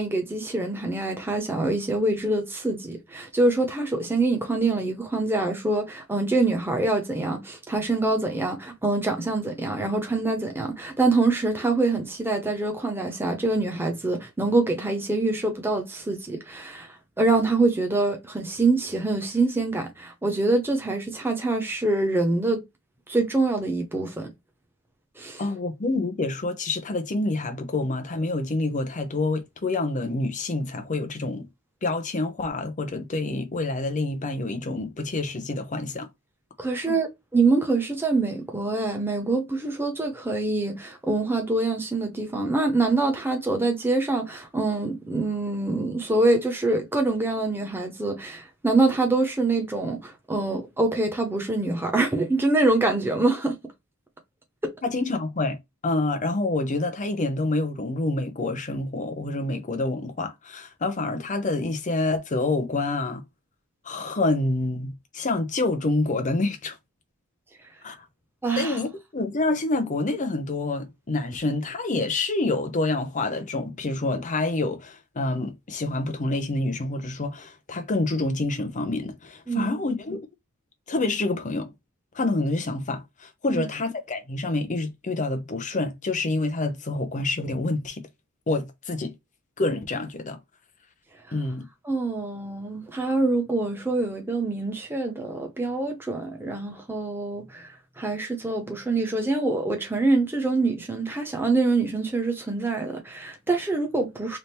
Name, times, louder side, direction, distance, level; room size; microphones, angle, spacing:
voice 1, 0.0-16.9 17.2-22.6 23.1-24.3 25.2-25.4 36.6-53.5 54.6-54.7 68.4-68.8 79.5-79.8 83.5-83.7 91.8-104.4, right 2 dB, 10° right, 0.7 m, -25 dB
voice 2, 25.4-31.5 31.8-36.1 36.9-37.0 54.8-55.6 55.8-63.2 63.9-66.7 67.8-68.0 68.6-80.3 80.9-81.7 82.1-88.0 88.5-89.1 89.6-90.4 91.3-91.7, left 2 dB, 35° left, 0.7 m, -27 dB
3.4 x 2.5 x 4.2 m
head